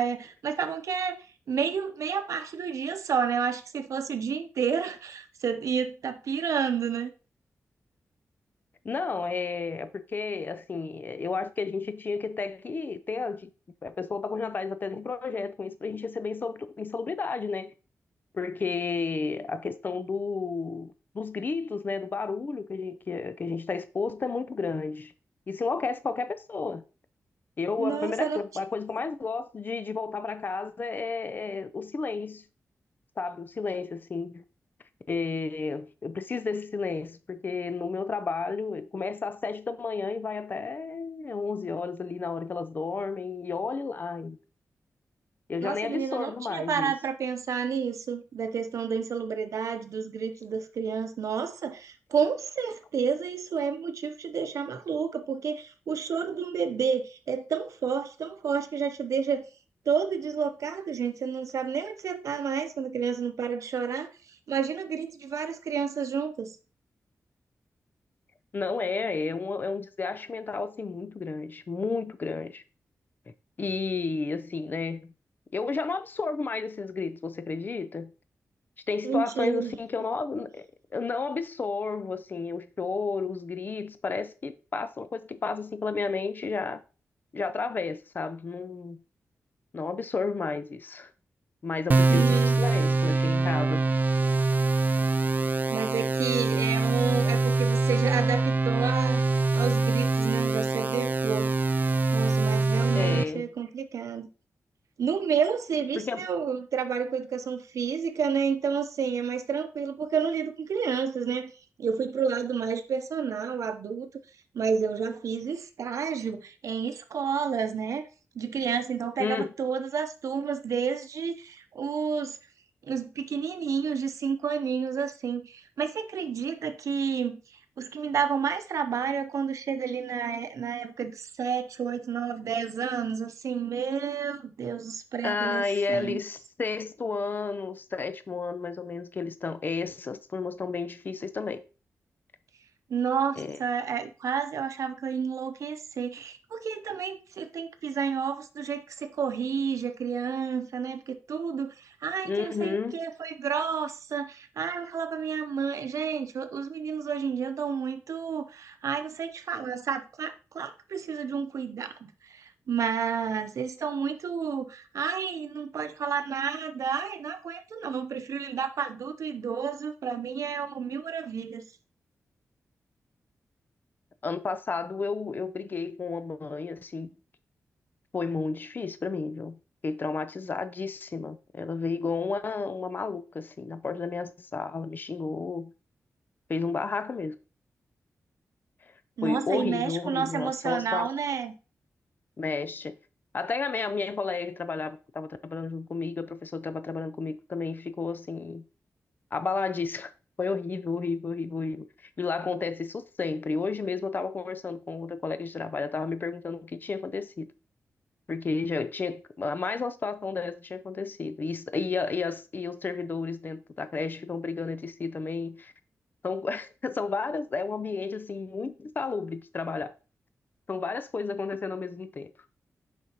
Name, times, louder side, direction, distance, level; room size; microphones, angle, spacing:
voice 1, 0.0-7.1 27.8-28.4 45.6-59.5 59.9-66.6 79.0-79.8 92.1-92.6 95.7-99.3 99.5-101.5 102.1-104.3 105.0-111.5 111.8-114.1 114.5-118.1 118.4-122.4 122.8-135.6 135.9-136.2 142.9-171.6 189.2-191.6, right 6 dB, 75° right, 0.7 m, -30 dB
voice 2, 8.8-13.5 13.8-17.7 18.3-25.1 25.5-26.8 27.6-32.5 33.2-34.4 35.1-44.4 45.5-46.9 68.5-72.6 73.6-75.1 75.5-78.1 78.9-80.7 80.9-86.8 87.3-89.0 89.7-91.1 91.6-93.8 102.9-103.5 106.0-106.3 119.2-119.5 135.2-141.6 143.4-143.6 152.2-153.0 174.2-177.1 178.1-185.7 186.5-187.4 188.8-188.9 189.2-191.1 192.4-193.0 193.3-198.7 199.3-200.1 200.4-207.5 208.3-215.7 216.2-219.9 220.7-222.3, left 4 dB, 35° left, 0.4 m, -32 dB
sound 1, 91.9-103.2, right 3 dB, 35° right, 0.4 m, -24 dB
6.5 x 5.0 x 2.9 m
wide cardioid pair, 140°, 5 cm